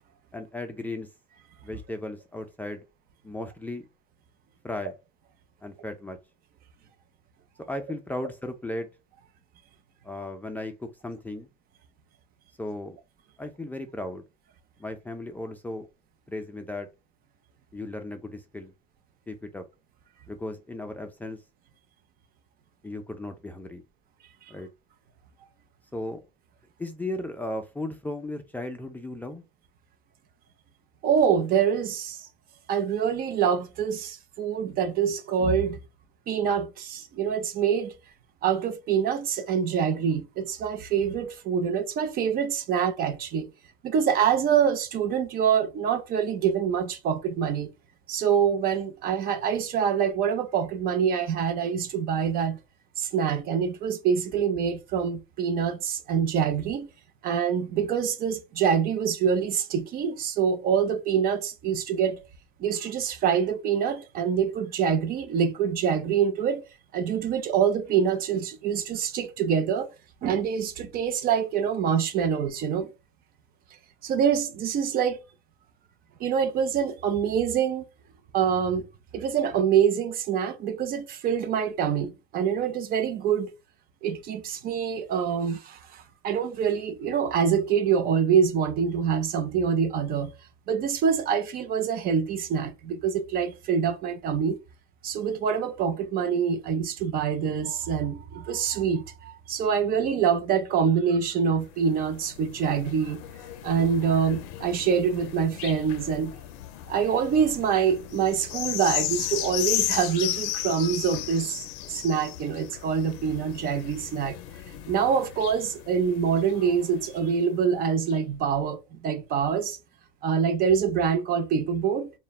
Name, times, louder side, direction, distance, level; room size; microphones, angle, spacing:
voice 1, 0.3-1.1 1.6-2.8 3.2-3.9 4.6-4.9 5.6-6.2 7.7-8.9 10.0-11.5 12.6-13.0 13.4-14.2 14.8-15.9 16.3-16.9 17.7-18.7 19.3-19.6 20.3-21.4 22.8-23.8 24.5-24.7 25.9-26.2 26.8-29.4, left 1 dB, 10° left, 0.3 m, -36 dB
voice 2, 31.0-32.3 32.7-35.8 36.3-37.9 38.4-43.5 43.8-47.7 48.1-52.6 53.0-56.9 57.2-62.2 62.6-66.6 66.9-69.9 70.2-72.9 74.0-75.2 76.2-77.9 78.3-78.9 79.1-83.5 84.0-90.3 90.7-94.6 95.0-103.2 103.6-106.3 106.9-111.6 111.9-114.4 114.9-119.8 120.2-122.1, right 7 dB, 50° right, 0.5 m, -25 dB
sound 1, 101.6-117.5 118.1-118.2, left 13 dB, 80° left, 0.4 m, -35 dB
3.1 x 2.1 x 2.3 m
supercardioid pair, 115°, 20 cm